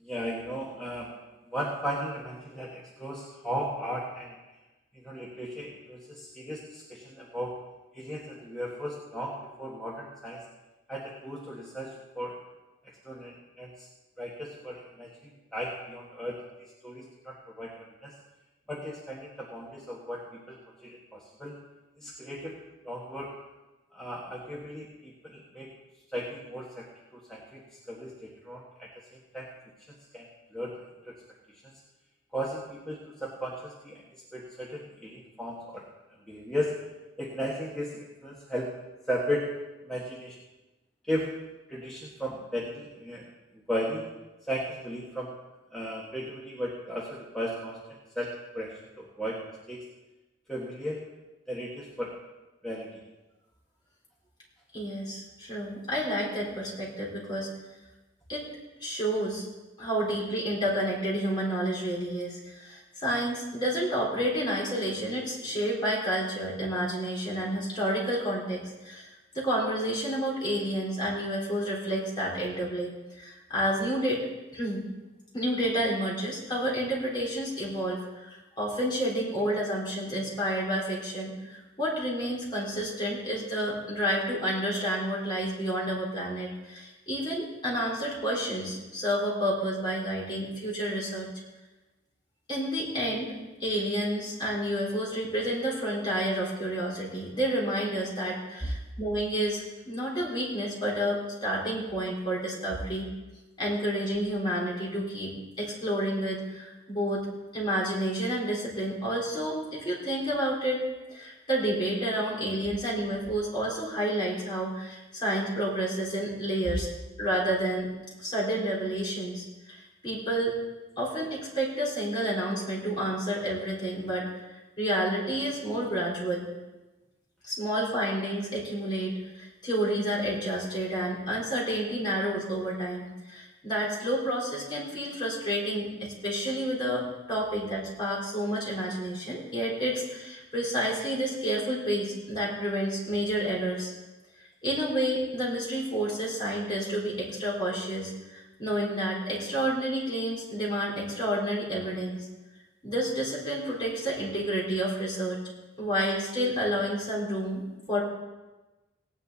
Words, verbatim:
Yeah, you know, uh, one final dimension that explores how art and you know literature influences serious discussion about aliens and U F Os long before modern science had the tools to research for experiments. Writers were imagining life beyond Earth. These stories did not provide evidence, but they expanded the boundaries of what people considered possible. This creative groundwork, uh, arguably, people made society more receptive to scientific discoveries later on. At the same time, fictions can blur the into expectations, causing people to subconsciously anticipate certain alien forms or behaviors. Recognizing this influence helps separate imaginative traditions from medical uh, inquiry. Scientists believe from uh, creativity, but it also requires constant self-correction to avoid mistakes, familiar narratives for vanity. Yes, true. I like that perspective because it shows how deeply interconnected human knowledge really is. Science doesn't operate in isolation, it's shaped by culture, imagination, and historical context. The conversation about aliens and U F Os reflects that interplay. As new, data, new data emerges, our interpretations evolve, often shedding old assumptions inspired by fiction. What remains consistent is the drive to understand what lies beyond our planet. Even unanswered questions serve a purpose by guiding future research. In the end, aliens and U F Os represent the frontier of curiosity. They remind us that knowing is not a weakness but a starting point for discovery, encouraging humanity to keep exploring with both imagination and discipline. Also, if you think about it, the debate around aliens and U F Os also highlights how science progresses in layers rather than sudden revelations. People often expect a single announcement to answer everything, but reality is more gradual. Small findings accumulate, theories are adjusted, and uncertainty narrows over time. That slow process can feel frustrating, especially with a topic that sparks so much imagination, yet it's precisely this careful pace that prevents major errors. In a way, the mystery forces scientists to be extra cautious, knowing that extraordinary claims demand extraordinary evidence. This discipline protects the integrity of research while still allowing some room for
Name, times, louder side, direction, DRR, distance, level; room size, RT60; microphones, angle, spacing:
voice 1, 0.0-4.4 4.9-7.6 7.9-10.4 10.9-12.4 12.8-13.9 14.2-16.4 16.8-18.1 18.7-21.5 22.0-22.6 22.8-23.3 23.9-25.8 26.1-29.5 29.9-31.1 31.5-31.8 32.3-35.8 36.3-36.7 37.2-38.7 39.1-39.5 39.8-40.4 41.1-41.4 41.7-43.3 43.5-44.1 44.5-45.4 45.7-47.8 48.1-49.4 49.7-49.8 50.5-51.0 51.5-52.1 52.6-53.0 98.6-98.7, equal, 5° left, -6 dB, 1.6 m, -36 dB
voice 2, 54.7-57.5 58.3-58.5 58.8-59.5 59.8-69.1 69.3-74.3 74.5-74.8 75.3-91.3 92.5-103.1 103.6-107.3 107.5-110.8 111.1-116.9 117.2-117.9 118.2-120.6 121.0-124.4 124.8-126.5 127.5-143.9 144.6-152.3 152.8-155.4 155.8-157.6 157.9-158.0, right 1 dB, 25° left, -5 dB, 4.2 m, -30 dB
17.5 x 9.7 x 4.1 m, 1.1 s
head